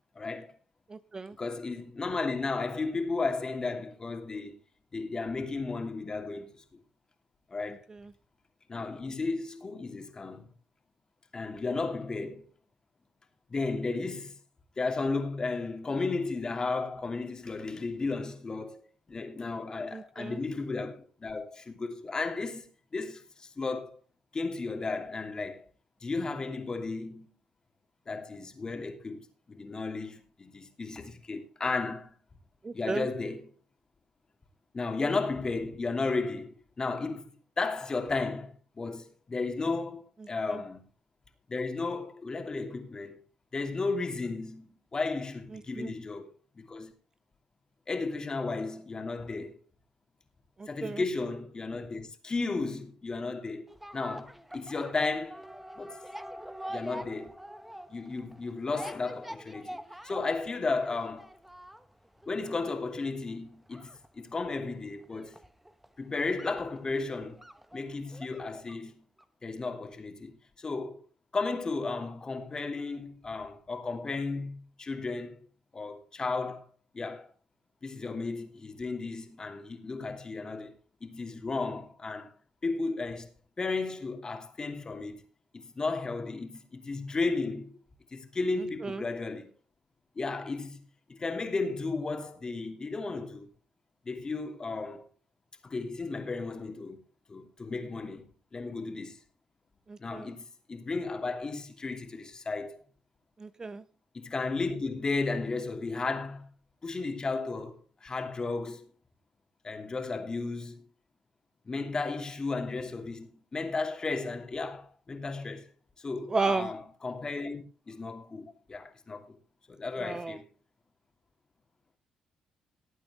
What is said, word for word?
All right, Okay. because it normally now I feel people are saying that because they they, they are making money without going to school. All right. Okay. Now you say school is a scam and you are not prepared. Then there is there are some loc- um, communities that have community slot. They, they deal on slot like now, uh, and they Okay. need people that that should go to school. And this this slot came to your dad and like, do you have anybody that is well equipped with the knowledge, with this, with the certificate, and you are Okay. just there. Now you are not prepared, you are not ready. Now it that's your time, but there is no Okay. um there is no regular equipment. There is no reasons why you should be given Okay. this job because educational wise you are not there. Okay. Certification you are not there. Skills you are not there. Now it's your time, but you are not there. You you you've lost that opportunity. So I feel that um when it comes to opportunity, it's it come every day, but preparation lack of preparation make it feel as if there is no opportunity. So coming to um compelling um or comparing children or child, yeah, this is your mate, he's doing this, and he look at you and all that. It is wrong, and people and parents should abstain from it. It's not healthy. It's it is draining. It is killing people Okay. gradually. Yeah, it's it can make them do what they they don't want to do. They feel um okay, since my parent wants me to to to make money, let me go do this. Now Okay. it's it brings about insecurity to the society. Okay. It can lead to death and the rest of it. Hard pushing the child to hard drugs and drugs abuse, mental issue and the rest of it, mental stress and yeah, mental stress. So Wow. um comparing is not cool. Yeah, it's not cool. So that's what I feel. Wow.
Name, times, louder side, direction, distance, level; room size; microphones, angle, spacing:
voice 1, 0.1-0.5 1.4-4.5 4.9-6.6 7.5-7.8 8.7-10.5 11.3-12.5 13.5-14.4 14.8-24.0 24.3-25.6 26.0-27.3 28.1-32.1 32.7-33.5 34.7-37.3 37.6-40.9 41.5-43.2 43.5-46.9 47.9-49.6 50.7-53.7 53.9-55.4 55.8-56.0 56.7-57.4 57.9-61.3 62.3-65.4 66.0-67.4 67.7-69.1 69.4-71.0 71.3-75.4 75.7-76.7 76.9-77.3 77.8-82.3 82.6-83.3 83.6-85.2 85.5-87.8 88.1-89.5 90.2-90.8 91.1-93.5 94.0-95.0 95.6-97.0 97.3-99.2 100.0-102.8 104.1-106.5 106.8-108.9 109.6-110.8 111.6-115.7 116.0-119.4 119.7-120.5, left 3 dB, 35° left, 2.9 m, -34 dB
voice 2, 0.9-1.4 7.9-8.1 19.9-20.4 32.6-33.1 40.5-40.6 45.5-45.9 50.6-51.0 88.8-89.1 99.9-100.3 103.4-103.8 116.3-116.7 120.0-120.4, right 4 dB, 30° right, 0.7 m, -34 dB
sound 1, 53.7-68.9 69.2-69.3, right 1 dB, 5° right, 1.2 m, -46 dB
18.5 x 8.7 x 3.7 m
supercardioid pair, 60°, 2 cm